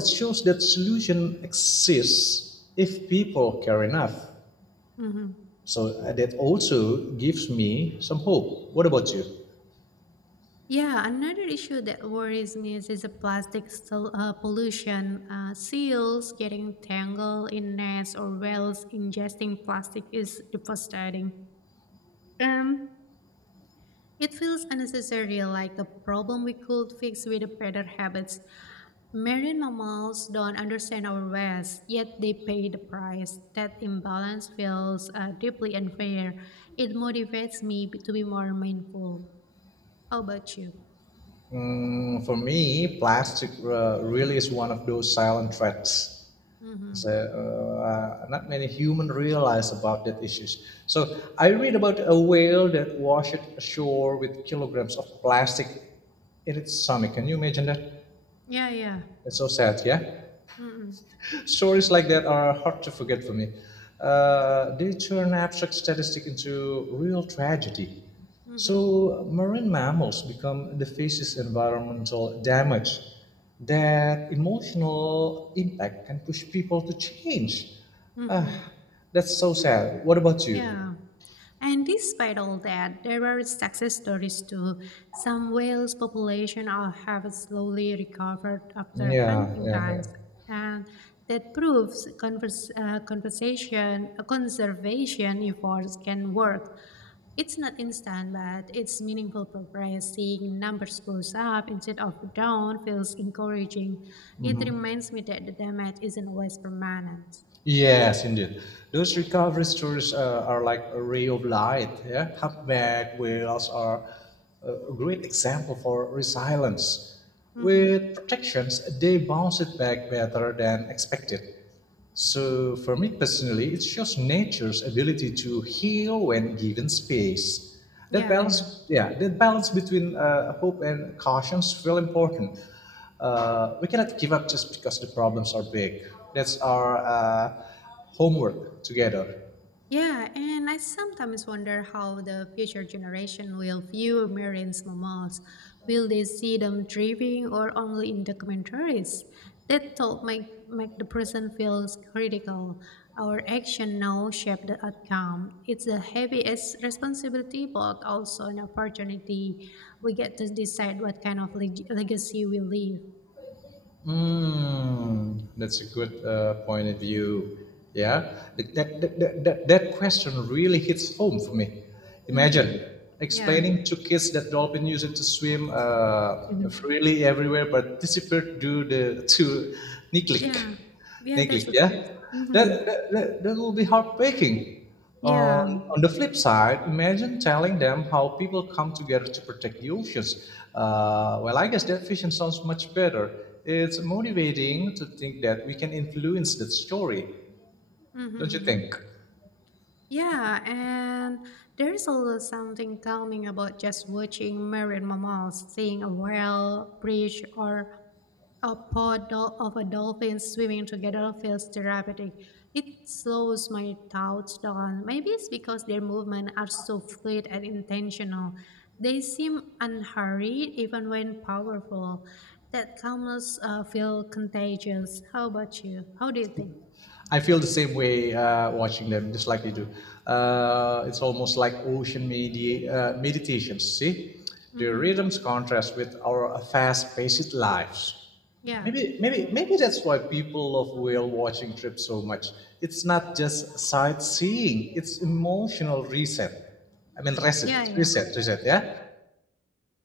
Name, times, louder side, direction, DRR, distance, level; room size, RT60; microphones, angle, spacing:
voice 1, 0.0-2.4 2.8-4.2 5.7-9.3 41.5-46.1 46.9-55.7 56.5-57.8 59.2-60.0 60.5-60.6 61.2-67.9 68.6-73.0 73.7-77.6 78.3-78.7 79.1-80.6 85.2-85.3 88.9-90.0 104.4-104.7 107.6-114.2 114.6-117.0 117.6-118.0 118.3-121.4 122.2-127.6 128.0-128.6 128.9-138.6 138.8-139.3 163.4-167.5 167.9-171.7 172.0-172.7 173.2-180.7 181.1-181.9 182.2-184.6 185.2-193.3 193.6-197.2 198.4-198.8 227.0-234.2 234.8-238.1 238.8-242.5 242.8-246.5 247.2-247.7 248.0-249.0, left 1 dB, 20° left, 9 dB, 1.6 m, -25 dB
voice 2, 5.0-5.4 10.7-21.3 22.4-22.8 24.2-28.9 29.1-39.3 40.1-40.7 46.6-47.1 58.5-59.0 60.6-61.0 68.2-68.8 78.2-78.6 79.6-79.7 80.5-81.0 81.4-90.0 90.5-97.1 97.4-107.3 117.5-118.0 128.1-128.7 139.9-163.0 172.3-172.8 173.3-173.6 176.5-176.7 180.4-180.8 181.2-181.6 181.9-182.0 182.3-182.8 185.2-185.8 198.1-198.9 200.1-207.9 208.6-212.3 212.7-212.8 213.1-218.7 219.0-226.7 234.7-235.2 238.6-238.9 247.6-248.1, left 3 dB, 75° left, 16 dB, 1.0 m, -29 dB
27.0 x 23.0 x 8.5 m, 0.84 s
head